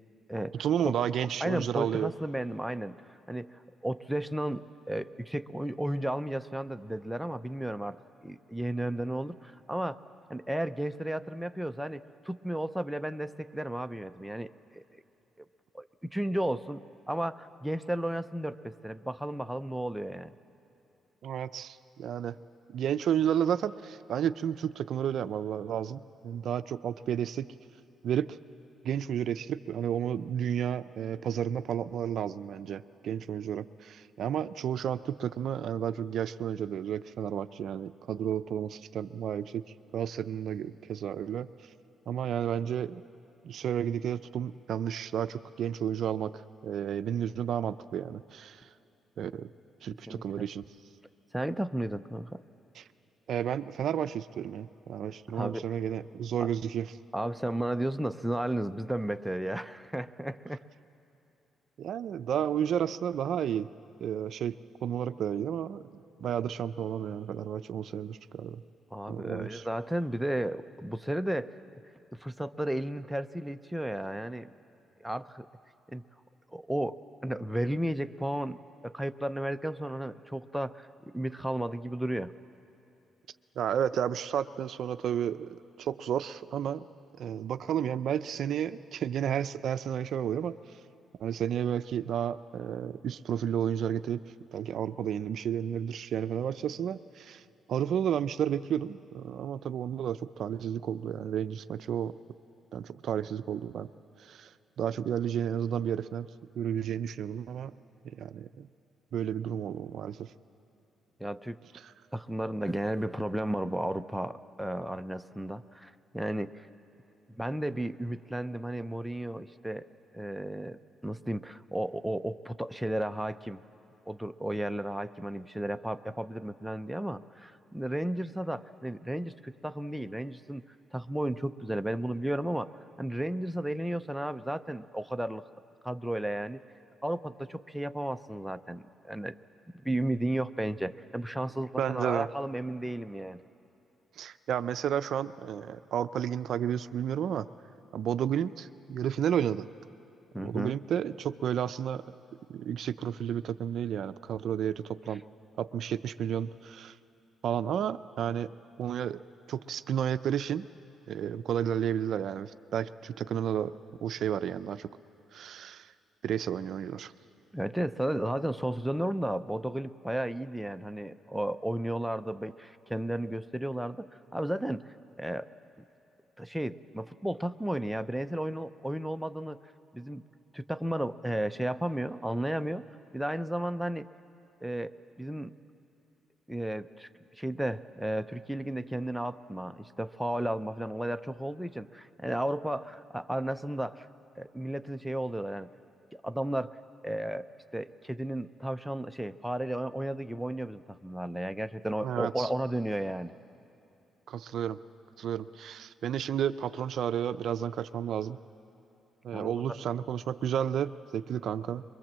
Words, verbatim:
E, Tutulur mu? Daha genç aynen oyuncular alıyor. politikasını beğendim aynen. Hani otuz yaşından e, yüksek oy- oyuncu almayacağız falan da dediler ama bilmiyorum artık yeni dönemde ne olur. Ama hani eğer gençlere yatırım yapıyorsa hani tutmuyor olsa bile ben desteklerim abi yönetimi. Yani e, üçüncü olsun ama gençlerle oynasın dört beş sene. Bakalım bakalım ne oluyor yani. Evet. Yani genç oyuncularla zaten bence tüm Türk takımları öyle yapmalı lazım. Yani daha çok altyapıya destek verip genç oyuncuları yetiştirip hani onu dünya e, pazarında parlatmaları lazım bence genç oyunculara. Ya ama çoğu şu an Türk takımı yani daha çok yaşlı oyuncular özellikle Fenerbahçe yani kadro ortalaması cidden bayağı yüksek. Galatasaray'ın da keza öyle. Ama yani bence süre gidikçe tutum yanlış. Daha çok genç oyuncu almak e, benim gözümde daha mantıklı yani. E, Türk takımları Kesinlikle. için. Sen hangi takımlıydın kanka? E, ben Fenerbahçe istiyorum ya. Fenerbahçe istiyorum ama bu Abi sene gene zor a- gözüküyor. abi sen bana diyorsun da sizin haliniz bizden beter ya. Yani daha oyuncular aslında daha iyi. E, şey konum olarak da iyi ama bayağıdır şampiyon olamıyor yani Fenerbahçe on senedir galiba. Abi öyle Olabilir. zaten bir de bu sene de fırsatları elinin tersiyle itiyor ya. Yani artık yani o hani verilmeyecek puan kayıplarını verdikten sonra hani çok da ümit kalmadı gibi duruyor. Ya evet ya bu şu saatten sonra tabii çok zor ama e, bakalım yani belki seneye gene her, her sene aynı şey oluyor ama yani seneye belki daha e, üst profilli oyuncular getirip belki Avrupa'da yeni bir şey denilebilir. Yani Fenerbahçe aslında Avrupa'da da ben bir şeyler bekliyordum. E, Ama tabii onda da çok talihsizlik oldu yani. Rangers maçı o yani çok talihsizlik oldu ben. Daha çok ilerleyeceğini en azından bir yarı final görebileceğini düşünüyordum ama yani böyle bir durum oldu maalesef. Ya Türk takımlarında genel bir problem var bu Avrupa e, arenasında. Yani ben de bir ümitlendim. Hani Mourinho işte e, nasıl diyeyim o o o pota- şeylere hakim. O dur o yerlere hakim hani bir şeyler yapar, yapabilir mi falan diye ama Rangers'a da hani Rangers kötü takım değil. Rangers'ın takım oyunu çok güzel. Ben bunu biliyorum ama hani Rangers'a da eğleniyorsan abi zaten o kadarlık kadroyla yani Avrupa'da da çok bir şey yapamazsın zaten. Yani bir ümidin yok bence. Yani bu şanssızlıkla falan Bence de. alakalı mı emin değilim yani. Ya mesela şu an e, Avrupa Ligi'ni takip ediyorsun bilmiyorum ama Bodo Glimt yarı final oynadı. Hı Bodo hı. Glimt de çok böyle aslında yüksek profilli bir takım değil yani. Kadro değeri toplam altmış yetmiş milyon falan ama yani onu çok disiplin oynadıkları için e, bu kadar ilerleyebildiler yani. Belki Türk takımında da o şey var yani daha çok bireysel oynuyor oyuncular. Evet, evet zaten, zaten son sezonlarında Bodo Glimt bayağı iyiydi yani hani o, oynuyorlardı be- kendilerini gösteriyorlardı. Abi zaten e, şey futbol takım oyunu ya bireysel oyun oyun olmadığını bizim Türk takımları e, şey yapamıyor anlayamıyor. Bir de aynı zamanda hani e, bizim e, Türk- şeyde e, Türkiye Ligi'nde kendini atma, işte faul alma falan olaylar çok olduğu için yani Avrupa a- arenasında e, milletin şeyi oluyorlar yani adamlar e, işte kedinin tavşan şey fareyle oyn- oynadığı gibi oynuyor bizim takımlarla ya gerçekten o, o- Evet. ona dönüyor yani. Katılıyorum. Katılıyorum. Beni şimdi patron çağırıyor. Birazdan kaçmam lazım. Ee, oldu. Tamamdır. Seninle konuşmak güzeldi. Zevkli kanka.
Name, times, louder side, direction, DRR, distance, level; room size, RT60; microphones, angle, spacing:
voice 1, 0.6-2.1 21.2-22.4 22.7-27.5 28.0-28.4 28.8-39.6 39.9-41.5 42.1-43.0 43.4-48.7 49.2-49.5 49.8-50.6 52.8-52.9 53.3-56.9 61.8-63.7 64.0-68.6 69.1-69.7 83.6-86.8 87.2-90.6 91.2-94.2 94.5-97.4 97.7-102.2 102.7-103.9 104.2-104.5 104.8-106.3 106.6-107.7 108.0-108.7 109.1-110.3 111.8-111.9 141.8-142.3 144.2-147.5 147.9-149.7 150.4-152.0 152.5-155.2 155.6-157.0 157.4-159.2 159.5-160.7 161.1-163.7 164.0-164.9 165.3-165.9 166.2-167.1 202.0-202.5 204.3-204.8 205.2-208.4 209.2-211.8, right 9 dB, 70° right, 12 dB, 0.5 m, -32 dB
voice 2, 1.4-3.0 3.3-10.0 10.3-14.8 15.7-15.9 16.1-16.8 17.1-20.3 50.1-50.5 51.3-52.4 55.3-55.6 56.4-56.5 57.1-60.6 68.9-71.8 72.1-74.5 75.0-75.5 75.9-76.0 76.5-78.6 78.8-82.3 111.2-111.6 112.1-116.7 117.3-119.9 120.1-123.6 124.1-130.6 130.9-132.7 133.0-135.4 135.8-136.6 137.0-139.3 139.8-143.4 150.3-150.8 167.5-174.9 175.2-175.5 176.4-179.6 179.9-180.2 180.5-182.8 183.1-184.1 184.6-185.5 186.5-187.1 187.4-194.1 194.4-195.7 196.1-196.8 197.0-203.3 209.3-209.8, right 1 dB, 5° right, 9 dB, 0.6 m, -33 dB
23.0 x 22.5 x 7.5 m, 2.8 s
cardioid pair, 90°, 0 cm